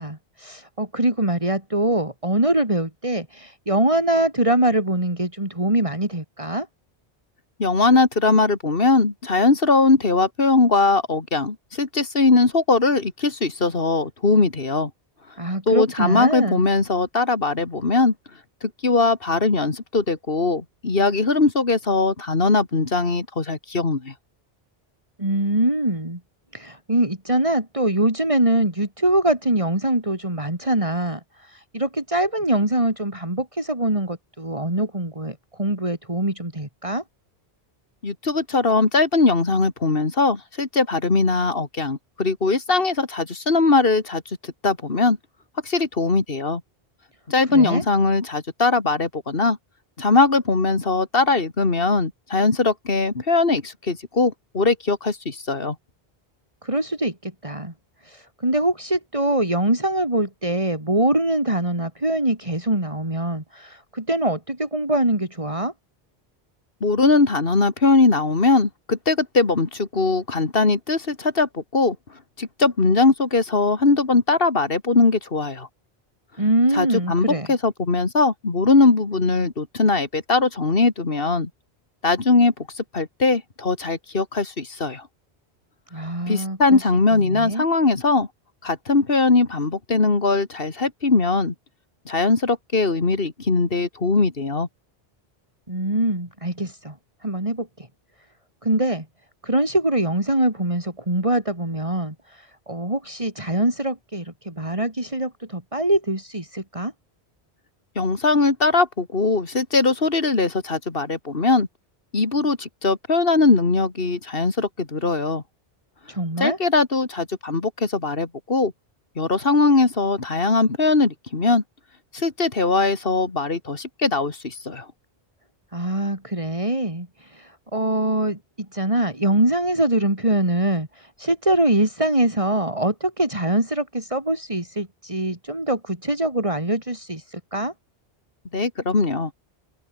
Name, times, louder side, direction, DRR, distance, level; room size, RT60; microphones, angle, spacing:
voice 1, 0.0-6.7 15.4-16.7 25.2-26.2 26.5-37.0 47.5-47.8 56.6-57.7 58.0-65.7 76.4-77.5 85.9-86.8 87.1-87.7 95.7-97.0 97.2-97.9 98.6-99.1 99.4-106.9 116.1-116.6 125.7-137.7, right 1 dB, 30° right, 4.2 m, -23 dB
voice 2, 7.6-14.9 15.7-18.1 18.6-24.1 38.0-45.2 45.6-46.6 47.3-49.6 50.0-55.8 66.8-72.0 72.4-75.7 76.7-81.5 82.0-82.5 82.9-85.0 86.3-88.3 88.6-91.5 92.1-94.7 108.0-111.7 112.1-115.4 116.4-118.7 119.2-121.6 122.1-124.9 138.5-139.3, left 3 dB, 65° left, 2.5 m, -20 dB
open air
omnidirectional pair, 1.1 m